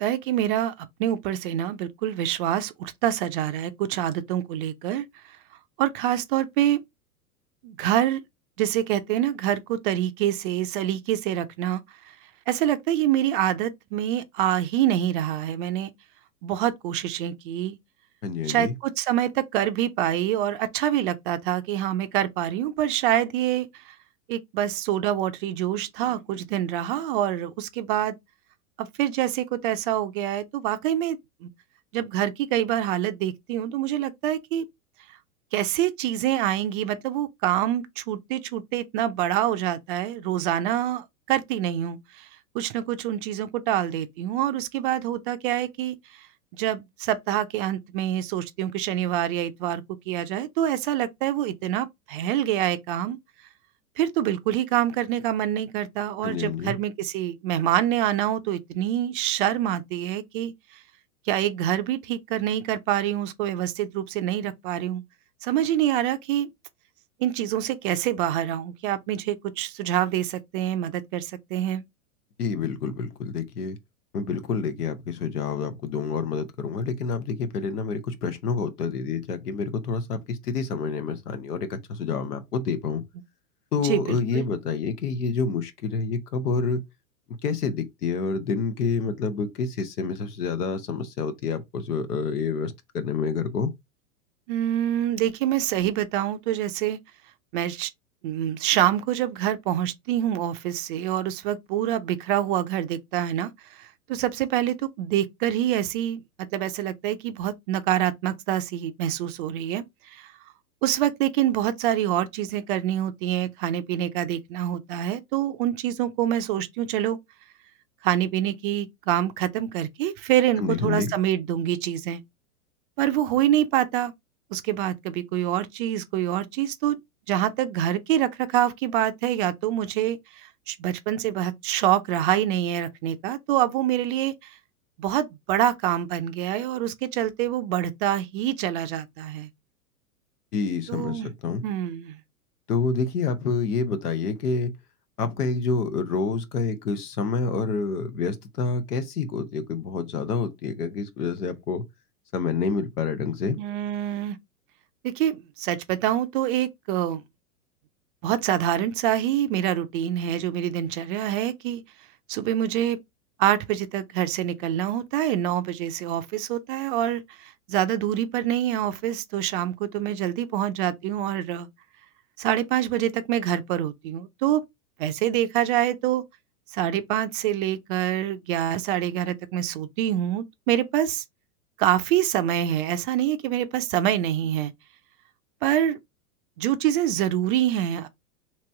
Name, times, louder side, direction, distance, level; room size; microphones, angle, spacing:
voice 1, 0.0-5.0 5.8-6.8 7.6-8.2 8.6-11.8 12.5-15.9 16.4-17.8 18.4-23.9 24.3-28.2 28.8-31.5 31.9-34.7 35.5-42.3 42.5-46.0 46.5-53.2 54.0-60.5 61.3-65.0 65.4-66.5 67.2-71.8 83.8-84.4 94.5-97.0 97.5-97.9 98.2-103.5 103.8-106.2 106.5-110.3 110.8-117.2 118.0-122.2 123.0-124.1 124.5-127.0 127.3-134.5 135.0-139.5 140.9-141.3 141.6-142.2 153.6-154.4 155.0-157.2 158.2-161.8 162.3-163.0 163.4-171.7 172.4-174.6 175.0-176.2 176.7-181.2 181.8-184.7 185.6-186.0 186.6-188.1, right 12 dB, 40° right, 0.4 m, -26 dB
voice 2, 18.2-18.8 56.2-56.8 72.4-73.8 74.1-83.0 83.7-86.8 87.4-93.7 120.6-121.1 140.5-141.6 142.7-144.7 145.2-151.8 152.3-153.6, left 5 dB, 85° left, 0.9 m, -28 dB
3.0 x 2.9 x 3.4 m
hypercardioid pair, 115°, 45 cm